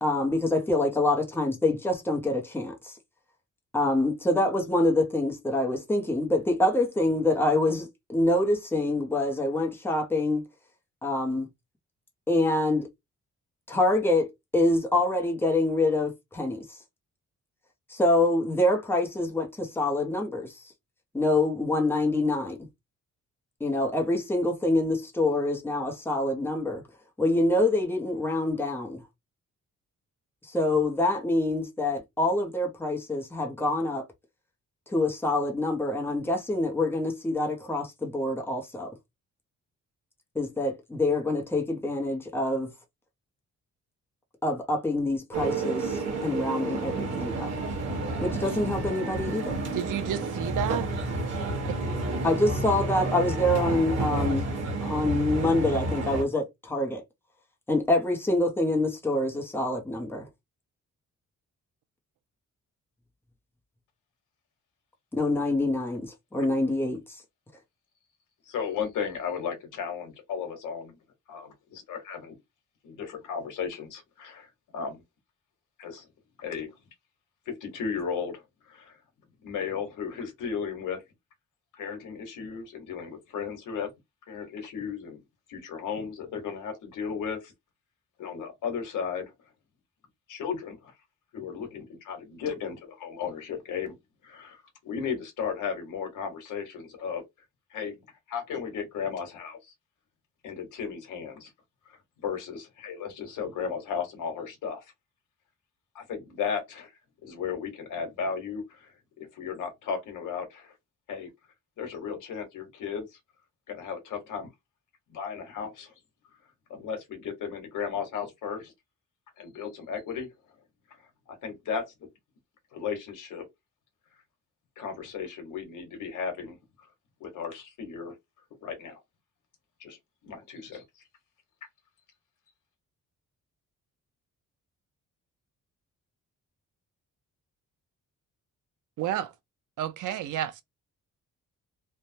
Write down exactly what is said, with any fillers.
um, because I feel like a lot of times they just don't get a chance. Um, so that was one of the things that I was thinking. But the other thing that I was noticing was I went shopping, um, and Target is already getting rid of pennies. So their prices went to solid numbers, no one ninety-nine. You know, every single thing in the store is now a solid number. Well, you know, they didn't round down. So that means that all of their prices have gone up to a solid number. And I'm guessing that we're going to see that across the board also, is that they are going to take advantage of, of upping these prices and rounding everything up, which doesn't help anybody either. Did you just see that? I just saw that. I was there on um, on Monday, I think I was at Target, and every single thing in the store is a solid number. No ninety-nines or ninety-eights. So one thing I would like to challenge all of us on um, is start having different conversations. Um, as a fifty-two-year-old male who is dealing with parenting issues and dealing with friends who have parent issues and future homes that they're going to have to deal with, and on the other side, children who are looking to try to get into the home ownership game, we need to start having more conversations of, hey, how can we get grandma's house into Timmy's hands versus, hey, let's just sell grandma's house and all her stuff. I think that is where we can add value if we are not talking about, hey, there's a real chance your kids are going to have a tough time buying a house unless we get them into grandma's house first and build some equity. I think that's the relationship conversation we need to be having with our sphere right now. Just my two cents. Well, okay, yes.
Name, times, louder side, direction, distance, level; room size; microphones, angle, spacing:
voice 1, 0.0-2.9 3.7-10.5 11.0-11.5 12.3-12.9 13.7-16.6 17.9-20.7 21.1-22.7 23.6-26.8 27.2-29.0 30.4-34.0 34.9-38.9 40.3-42.7 44.4-47.5 48.2-49.6 52.2-54.5 54.8-57.0 57.7-60.3 65.1-67.0, left 2 dB, 5° left, 0.7 m, -26 dB
sound 1, 45.3-56.2, right 2 dB, 55° right, 1.2 m, -30 dB
voice 2, 49.7-50.9 51.6-51.8 139.0-139.3 139.8-140.6, right 11 dB, 90° right, 0.5 m, -31 dB
voice 3, 68.5-71.0 71.3-72.4 72.8-75.0 75.8-76.1 76.4-76.7 77.5-79.0 79.4-81.0 81.7-83.9 84.3-85.2 85.5-87.5 88.2-89.3 90.3-90.9 91.3-93.9 94.2-97.2 97.7-99.7 100.4-101.5 101.9-104.8 105.9-106.9 107.2-108.9 109.2-110.7 111.1-111.3 111.8-113.2 113.7-114.5 115.1-115.9 116.7-118.7 119.4-120.3 121.3-121.8 122.7-123.4 124.8-126.6 127.2-128.1 128.6-129.0 129.8-130.0 130.2-130.8, left 6 dB, 85° left, 1.3 m, -35 dB
3.3 x 2.1 x 2.7 m
wide cardioid pair, 175°, 30 cm